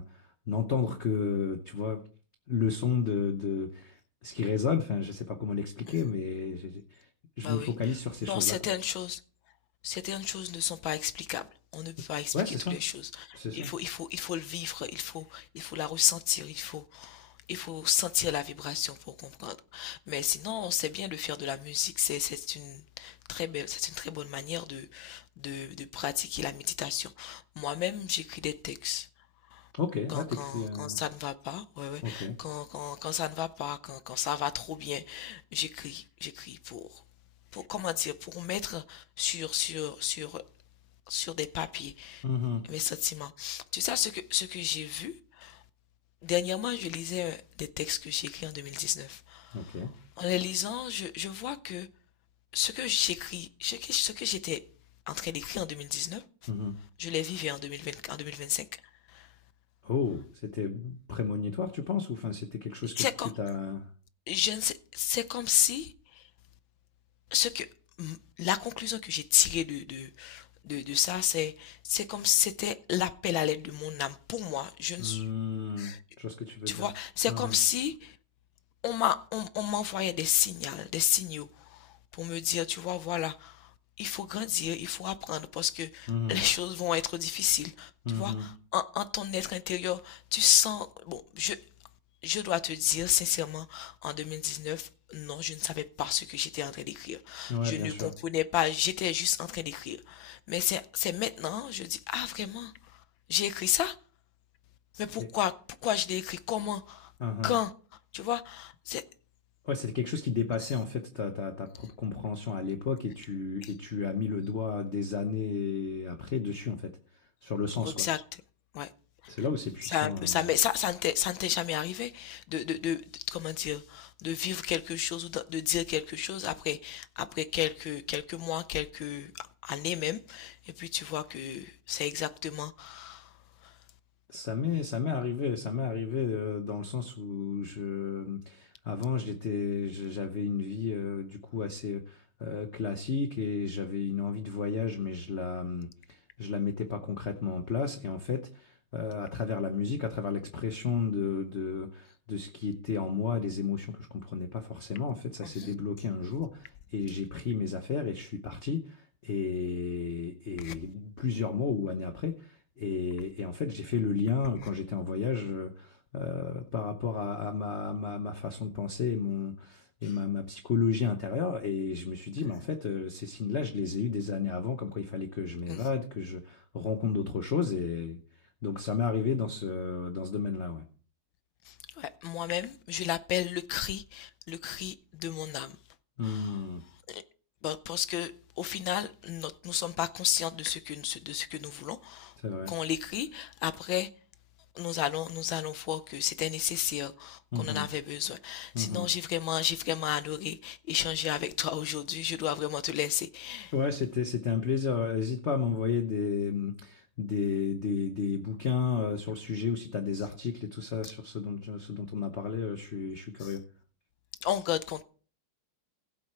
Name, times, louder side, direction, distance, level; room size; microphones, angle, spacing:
voice 1, 0.0-2.0 2.5-7.1 7.4-8.6 12.3-12.8 13.3-13.7 29.7-31.0 32.0-32.4 42.2-42.7 49.5-49.9 56.5-56.8 59.8-63.1 63.4-63.9 75.0-76.9 77.3-77.6 86.1-86.4 88.1-88.6 97.5-98.1 105.2-105.3 107.2-107.5 109.6-116.9 117.4-118.1 119.3-120.5 134.3-178.2 178.6-180.8 186.2-186.8 192.4-192.7 197.5-197.8 198.7-199.1 203.7-213.6, left 6 dB, 50° left, 0.8 m, -32 dB
voice 2, 8.2-9.2 9.8-11.5 11.7-29.1 29.5-29.6 30.1-37.0 37.5-40.4 41.1-42.2 42.7-45.6 46.2-49.8 50.2-51.9 52.5-54.6 55.1-56.2 57.0-58.7 59.1-59.3 62.9-63.3 64.3-66.2 67.3-67.7 68.0-75.3 75.8-76.0 76.7-78.2 78.8-83.7 84.0-91.6 92.2-102.7 103.3-104.0 104.9-105.5 105.8-107.1 107.4-107.7 108.1-109.0 113.6-113.7 117.8-118.2 118.7-118.9 119.8-133.3 133.6-133.7 155.4-155.7 160.6-160.7 175.7-175.8 181.7-185.8 186.2-186.5 187.1-187.2 187.6-192.3 192.7-194.1 194.7-203.7 213.4-213.5 214.4-215.0, left 12 dB, 75° left, 1.4 m, -32 dB
15.5 x 7.8 x 4.3 m
omnidirectional pair, 2.2 m